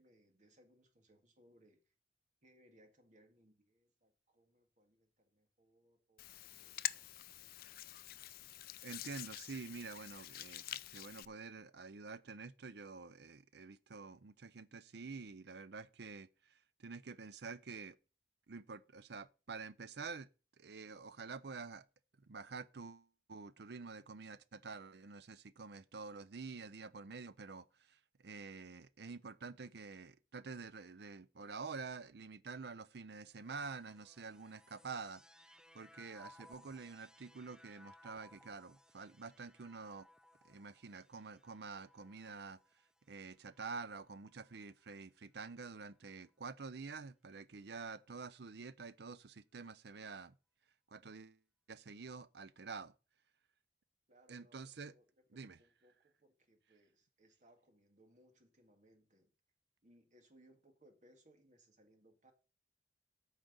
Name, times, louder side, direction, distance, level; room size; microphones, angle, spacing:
voice 1, 0.0-1.9 2.4-7.3 54.1-59.3 59.8-62.3, right 1 dB, 45° right, 2.1 m, -68 dB
Hands, 6.2-11.3, left 14 dB, 55° left, 0.4 m, -46 dB
voice 2, 8.8-18.0 18.5-20.3 20.6-21.8 22.3-40.1 40.4-42.6 43.1-50.4 50.9-51.4 51.7-52.9 54.3-54.9 55.3-55.6, right 4 dB, 65° right, 0.6 m, -48 dB
sound 1, 33.3-44.8 45.6-46.3, left 1 dB, 5° right, 0.4 m, -64 dB
9.0 x 5.1 x 7.8 m
head